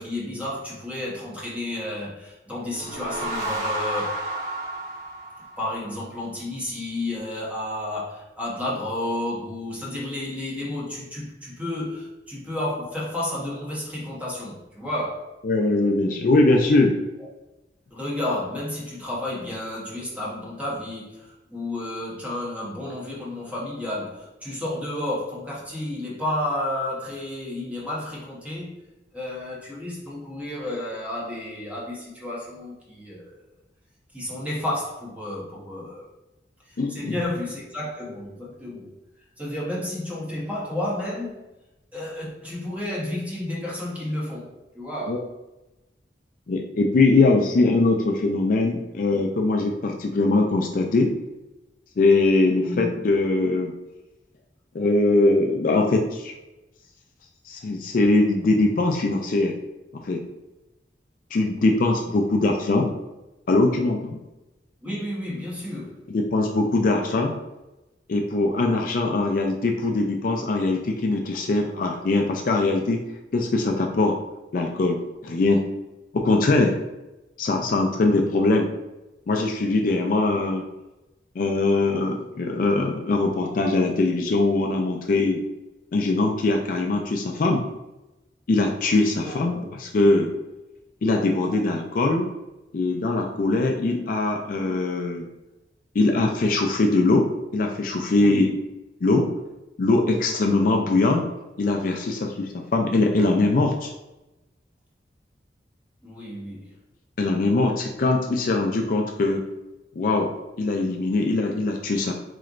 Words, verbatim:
qui est bizarre, tu pourrais être entraîné euh, dans des situations genre, euh, par exemple en Tunisie, euh, à, à de la drogue, ou c'est-à-dire les, les, les mots, tu, tu, tu peux, tu peux avoir- faire face à de mauvaises fréquentations, tu vois. Oui, oui, oui, bien sûr. Oui, bien sûr. Regarde, même si tu travailles bien, tu es stable dans ta vie, ou euh, tu as un, un bon environnement familial, tu sors dehors, ton quartier il est pas très, il est mal fréquenté, euh, tu risques d'encourir euh, à des, à des situations qui, euh, qui sont néfastes pour, euh, pour, euh, c'est bien vu, c'est exactement, exactement. C'est-à-dire, même si tu n'en fais pas toi-même, euh, tu pourrais être victime des personnes qui le font, tu vois. Et, et puis, il y a aussi un autre phénomène euh, que moi j'ai particulièrement constaté, c'est le fait de, euh, bah, en fait, c'est c'est des dépenses financières. En fait, tu dépenses beaucoup d'argent, alors tu m'entends? Oui, oui, oui, bien sûr. Tu dépenses beaucoup d'argent et pour un argent en réalité, pour des dépenses en réalité qui ne te servent à rien. Parce qu'en réalité, qu'est-ce que ça t'apporte, l'alcool? Rien. Au contraire, ça, ça entraîne des problèmes. Moi, j'ai suivi dernièrement un, un- un- un reportage à la télévision où on a montré un jeune homme qui a carrément tué sa femme. Il a tué sa femme parce que il a débordé d'alcool et dans la colère, il a, euh, il a fait chauffer de l'eau. Il a fait chauffer l'eau, l'eau extrêmement bouillante. Il a versé ça sur sa femme. Elle, elle en est morte. Oui, oui. Elle en est morte. C'est quand il s'est rendu compte que, waouh, il a éliminé, il a, il a tué ça.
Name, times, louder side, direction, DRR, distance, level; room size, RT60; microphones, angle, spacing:
voice 1, 0.0-4.3 5.6-15.3 17.9-28.8 29.1-33.4 34.1-36.1 36.7-38.9 39.4-41.4 41.9-45.3 52.6-52.9 64.8-66.0 89.1-89.7 91.1-91.8 98.2-98.6 106.0-106.7, left 1 dB, 10° right, -6 dB, 1.0 m, -31 dB
sound 1, 2.6-6.1, right 1 dB, 55° right, 1.3 m, -32 dB
voice 2, 15.4-17.0 36.8-37.1 45.1-45.2 46.5-51.1 52.0-53.7 54.7-56.3 57.5-59.6 59.9-60.2 61.3-62.9 63.5-64.2 66.1-67.3 68.1-73.1 73.3-74.2 74.5-75.7 76.1-76.8 77.4-78.7 79.3-80.6 81.4-85.4 85.9-87.6 88.5-90.3 91.0-92.3 92.7-95.3 95.9-98.5 99.0-99.3 99.8-101.3 101.6-103.9 107.2-109.4 109.9-110.3 110.6-112.1, left 2 dB, 50° left, 2 dB, 0.4 m, -22 dB
3.9 x 3.2 x 2.4 m, 0.98 s
head